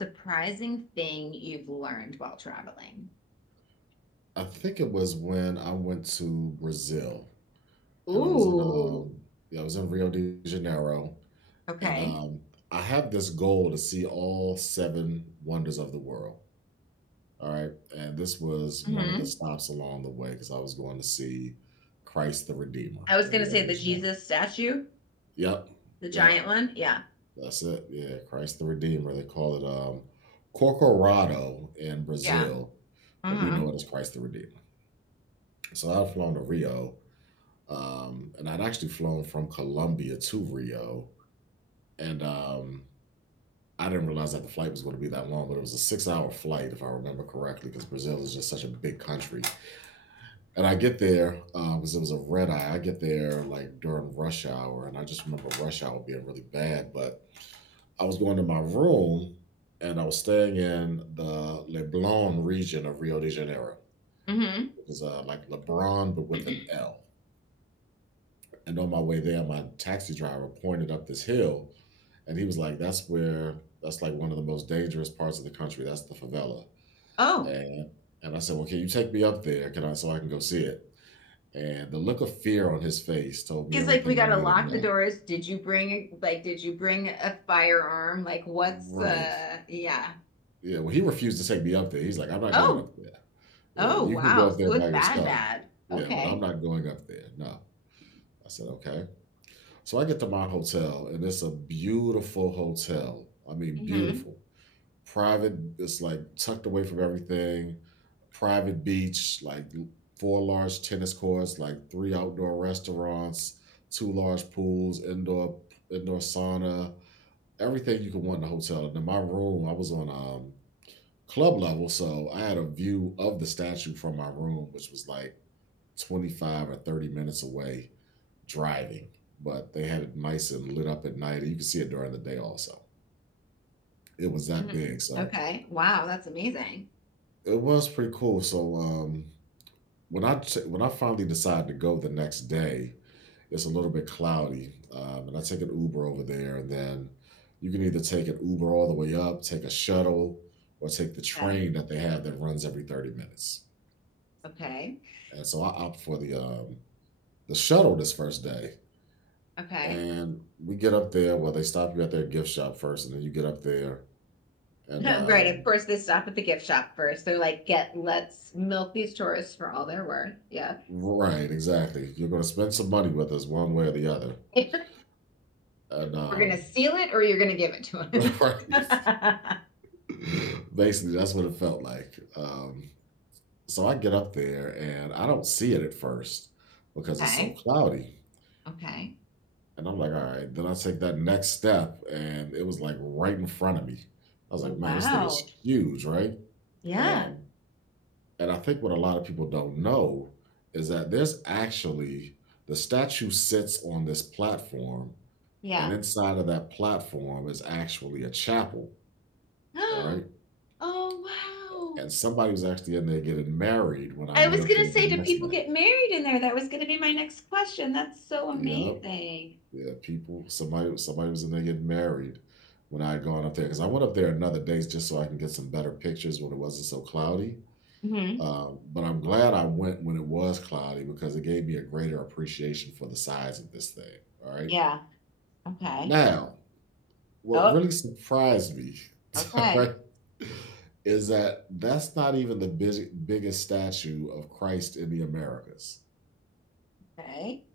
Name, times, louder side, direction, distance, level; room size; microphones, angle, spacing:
voice 1, 0.0-3.1 8.1-9.0 11.8-12.1 18.9-19.3 23.1-24.8 26.0-27.0 32.2-32.5 33.2-33.6 64.3-64.7 66.3-66.6 77.2-77.5 83.7-90.2 92.5-92.8 93.8-95.6 95.9-96.4 103.8-104.2 134.6-134.7 135.2-136.8 151.4-151.6 154.6-155.3 159.7-160.0 165.0-168.2 168.5-170.8 174.6-174.7 176.3-178.2 178.7-179.6 187.2-187.5 188.8-189.1 194.6-195.4 196.8-197.3 205.6-205.9 209.7-210.2 210.8-212.0 214.3-219.5 228.0-228.4 234.7-235.0 235.7-236.1 237.5-237.7 239.4-239.8 247.2-247.6, left 3 dB, 25° left, 0.4 m, -27 dB
voice 2, 4.4-7.3 8.1-9.2 9.5-11.1 11.8-12.4 12.7-16.4 17.4-21.5 22.1-24.0 25.4-25.6 26.1-26.3 27.4-30.0 30.5-32.7 33.3-34.5 35.7-36.9 37.7-41.1 42.0-42.8 43.8-57.6 58.0-59.3 59.8-63.8 64.9-67.0 68.7-71.6 72.3-76.6 77.4-77.9 78.2-80.8 81.1-81.2 81.5-84.8 88.7-89.3 90.6-92.8 93.8-95.4 95.9-97.6 98.4-99.1 99.5-104.3 105.1-107.8 108.3-109.9 110.2-113.5 113.9-115.6 115.9-116.9 117.6-120.5 121.3-125.3 126.0-127.9 128.5-129.1 129.4-132.8 134.2-135.3 137.4-139.3 140.1-142.9 143.2-147.1 147.6-150.3 150.8-153.6 155.3-156.8 157.5-158.7 159.8-164.0 164.9-165.6 170.9-174.4 175.9-176.6 178.1-178.6 180.1-182.9 183.7-186.5 187.0-188.2 189.8-194.0 194.5-196.3 196.9-197.4 198.4-200.3 200.7-202.3 202.7-205.1 205.8-208.9 209.9-210.2 211.7-215.5 218.5-219.0 219.7-222.3 222.9-227.6 228.4-234.7 236.0-236.5 237.4-239.1 239.3-239.9 240.4-246.0, right 4 dB, 85° right, 0.5 m, -29 dB
sound 1, 46.3-46.8 47.1-54.1 54.5-56.8 57.2-57.8, right 5 dB, 65° right, 0.9 m, -45 dB
5.5 x 2.1 x 4.2 m
head